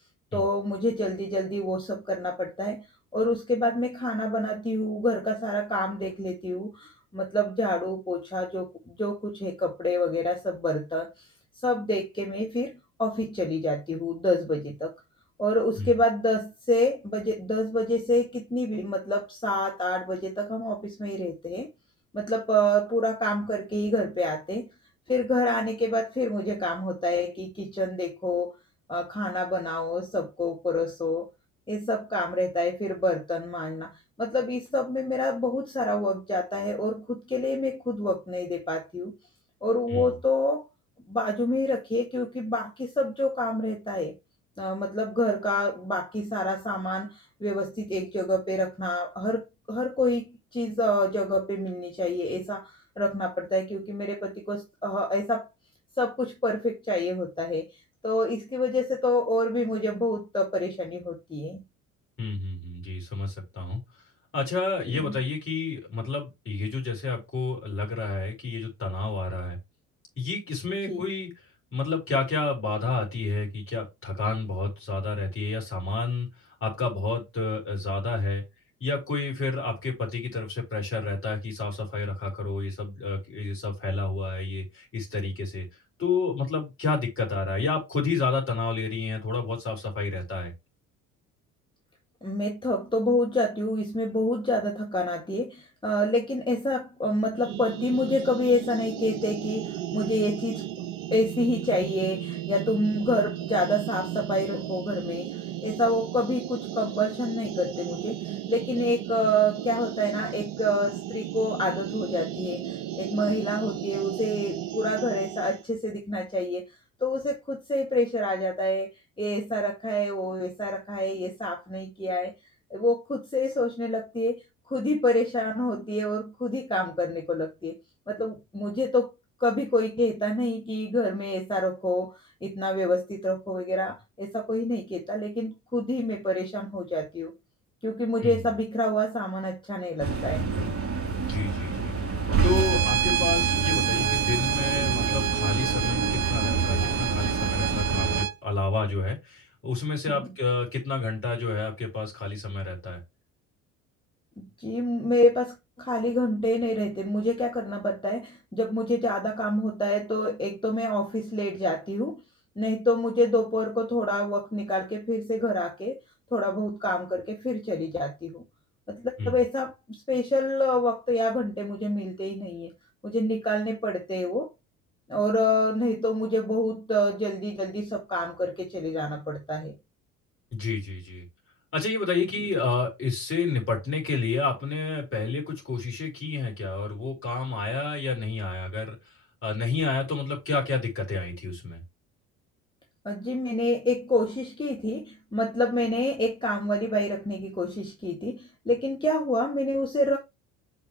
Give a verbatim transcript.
हुँ, तो मुझे जल्दी-जल्दी वो सब करना पड़ता है और उसके बाद मैं खाना बनाती हूँ, घर का सारा काम देख लेती हूँ। मतलब झाड़ू, पोछा जो जो कुछ है, कपड़े वगैरह सब बर्तन, सब देख के मैं फिर ऑफ़िस चली जाती हूँ दस बजे तक। और उसके हुँ, बाद दस से बजे दस बजे से कितनी भी मतलब सात आठ बजे तक हम ऑफ़िस में ही रहते हैं। मतलब अ, पूरा काम करके ही घर पे आते हैं। फिर घर आने के बाद फिर मुझे काम होता है कि किचन देखो, अ, खाना बनाओ, सबको परोसो, ये सब काम रहता है, फिर बर्तन माँजना। मतलब इस सब में मेरा बहुत सारा वक़्त जाता है और खुद के लिए मैं खुद वक़्त नहीं दे पाती हूँ। और वो हुँ, तो बाजू में ही रखिए, क्योंकि बाकी सब जो काम रहता है, अ, मतलब घर का बाकी सारा सामान व्यवस्थित एक जगह पे रखना, हर हर कोई चीज़ अ, जगह पे मिलनी चाहिए, ऐसा रखना पड़ता है, क्योंकि मेरे पति को अ, ऐसा सब कुछ परफेक्ट चाहिए होता है। तो इसकी वजह से तो और भी मुझे बहुत परेशानी होती है। हुँ, हुँ, हुँ। जी, समझ सकता हूँ। अच्छा, ये हुँ। बताइए कि मतलब ये जो जैसे आपको लग रहा है कि ये जो तनाव आ रहा है, ये किसमें जी। कोई मतलब क्या-क्या बाधा आती है कि क्या थकान बहुत ज़्यादा रहती है या सामान आपका बहुत अ, ज़्यादा है? या कोई फिर आपके पति की तरफ से प्रेशर रहता है कि साफ-सफाई रखा करो, ये सब अ, ये सब फैला हुआ है, ये इस तरीके से। तो मतलब क्या दिक्कत आ रहा है या आप खुद ही ज़्यादा तनाव ले रही हैं, थोड़ा बहुत साफ-सफाई रहता है? मैं थक तो बहुत जाती हूँ, इसमें बहुत ज़्यादा थकान आती है। अ, लेकिन ऐसा अ, मतलब पति मुझे कभी ऐसा नहीं कहते कि मुझे ये चीज़ ऐसी ही चाहिए या तुम घर ज़्यादा साफ-सफाई रखो घर में। ऐसा वो कभी कुछ कंपल्शन नहीं करते मुझे। लेकिन एक अ, क्या होता है ना, एक अ, स्त्री को आदत हो जाती है, एक महिला होती है, उसे पूरा घर ऐसा अच्छे से दिखना चाहिए, तो उसे खुद से ही प्रेशर आ जाता है, ये ऐसा रखा है, वो वैसा रखा है, ये साफ नहीं किया है। वो खुद से ही सोचने लगती है, खुद ही परेशान होती है और खुद ही काम करने को लगती है। मतलब मुझे तो कभी कोई कहता नहीं कि घर में ऐसा रखो, इतना व्यवस्थित रखो वगैरह, ऐसा कोई नहीं कहता, लेकिन खुद ही मैं परेशान हो जाती हूँ, क्योंकि मुझे ऐसा हुँ। बिखरा हुआ सामान अच्छा नहीं लगता है। जी, जी, जी। तो आपके पास ये बताइए कि दिन में मतलब खाली समय कितना रहता है? कितना खाली समय रहता है काम के अलावा जो है, उसमें से आप हुँ। क कितना घंटा जो है आपके पास खाली समय रहता है? जी, मेरे पास खाली घंटे नहीं रहते। मुझे क्या करना पड़ता है, जब मुझे ज़्यादा काम होता है तो एक तो मैं ऑफ़िस लेट जाती हूँ, नहीं तो मुझे दोपहर को थोड़ा वक़्त निकाल के फिर से घर आके थोड़ा बहुत काम करके फिर चली जाती हूँ। मतलब हुँ, ऐसा स्पेशल वक़्त या घंटे मुझे मिलते ही नहीं हैं, मुझे निकालने पड़ते हैं वो। और अ, नहीं तो मुझे बहुत जल्दी-जल्दी सब काम करके चले जाना पड़ता है। जी, जी, जी। अच्छा, ये बताइए कि अ, इससे निपटने के लिए आपने पहले कुछ कोशिशें की हैं क्या? और वो काम आया या नहीं आया? अगर अ, नहीं आया तो मतलब क्या-क्या दिक्कतें आई थी उसमें? अ, जी, मैंने एक कोशिश की थी, मतलब मैंने एक काम वाली बाई रखने की कोशिश की थी, लेकिन क्या हुआ, मैंने उसे रख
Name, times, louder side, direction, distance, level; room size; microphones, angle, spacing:
voice 1, 0.3-2.8 3.1-11.3 11.6-14.9 15.4-21.7 22.1-24.7 25.1-28.5 28.9-31.3 31.7-33.9 34.2-39.1 39.6-40.6 41.1-44.2 44.6-49.4 49.7-55.5 56.0-61.6 64.9-65.1 70.9-71.0 92.2-118.9 119.2-122.3 122.7-124.4 124.7-127.8 128.1-129.1 129.4-137.3 137.8-140.5 150.1-150.3 154.4-162.2 162.6-166.0 166.3-168.4 168.9-172.7 173.0-174.5 175.1-179.7 193.1-200.2, left 1 dB, 10° left, 1.9 m, -27 dB
voice 2, 62.2-63.8 64.3-69.6 70.2-71.3 71.7-76.3 76.6-78.4 78.8-85.6 86.0-90.5 138.2-138.5 141.2-142.0 142.4-153.0 169.2-169.4 180.5-181.2 181.7-189.0 189.4-191.8, left 4 dB, 30° left, 5.3 m, -30 dB
ring oscillation, 97.4-115.6, right 12 dB, 50° right, 0.9 m, -35 dB
sound 1, 140.0-148.2, right 4 dB, 30° right, 2.8 m, -27 dB
Bowed string instrument, 142.4-148.3, right 11 dB, 75° right, 0.6 m, -28 dB
6.4 x 6.2 x 3.3 m
figure-of-eight pair, 60°, 43 cm